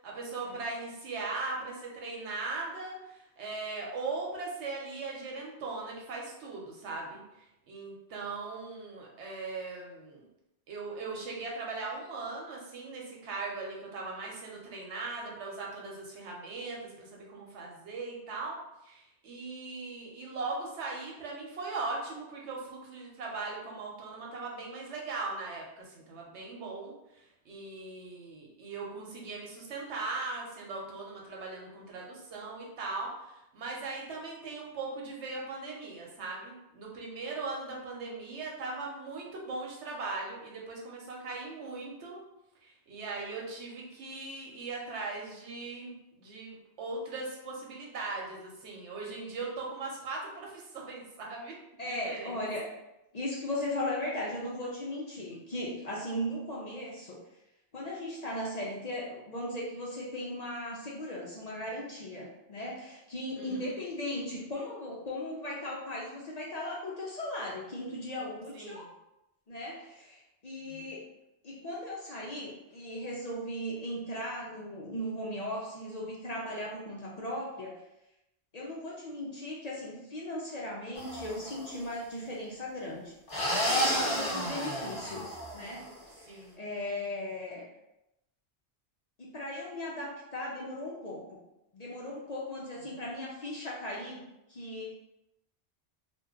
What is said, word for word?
A pessoa para iniciar, para ser treinada, é, ou para ser ali a gerentona que faz tudo, sabe? Então, é, eu, eu cheguei a trabalhar um ano, assim, nesse cargo ali que eu estava mais sendo treinada para usar todas as ferramentas, para saber como fazer e tal. E, e logo sair para mim foi ótimo, porque o fluxo de trabalho como autônoma estava bem mais legal na época, assim, estava bem bom. E, e eu conseguia me sustentar sendo autônoma, trabalhando com tradução e tal. Mas aí também tem um pouco de veio a pandemia, sabe? No primeiro ano da pandemia tava muito bom de trabalho e depois começou a cair muito. E aí eu tive que ir atrás de, de outras possibilidades, assim. Hoje em dia eu tô com umas quatro profissões, sabe? É, olha, isso que você falou é verdade, eu não vou te mentir. Que, assim, no começo, quando a gente está na C L T, vamos dizer que você tem uma segurança, uma garantia, né? Que Uhum. independente como, como vai estar o país, você vai estar lá com o teu salário, quinto dia útil, Sim. né? E, e quando eu saí e resolvi entrar no, no home office, resolvi trabalhar por conta própria, eu não vou te mentir que, assim, financeiramente eu senti uma diferença grande. Por causa dos benefícios, né? Sim. É, E para eu me adaptar demorou um pouco. Demorou um pouco, vamos dizer assim, para minha ficha cair, que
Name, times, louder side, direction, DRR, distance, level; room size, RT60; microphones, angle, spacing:
voice 1, 0.0-10.3 10.7-18.6 18.8-42.2 42.6-51.6 51.8-52.4 55.3-55.4 63.4-63.6 68.5-68.9 70.6-70.9 86.2-86.6 92.9-93.0, right 3 dB, 90° right, -2 dB, 1.1 m, -39 dB
voice 2, 51.8-52.7 53.1-57.2 57.7-68.9 69.5-71.1 71.4-77.8 78.5-83.1 83.6-87.6 89.2-91.4 91.7-94.9, left 1 dB, 50° left, -4 dB, 0.5 m, -37 dB
sound 1, 81.0-81.7 83.3-85.9, equal, 35° left, 0.8 m, -31 dB
2.6 x 2.2 x 3.6 m, 0.89 s
omnidirectional pair, 1.1 m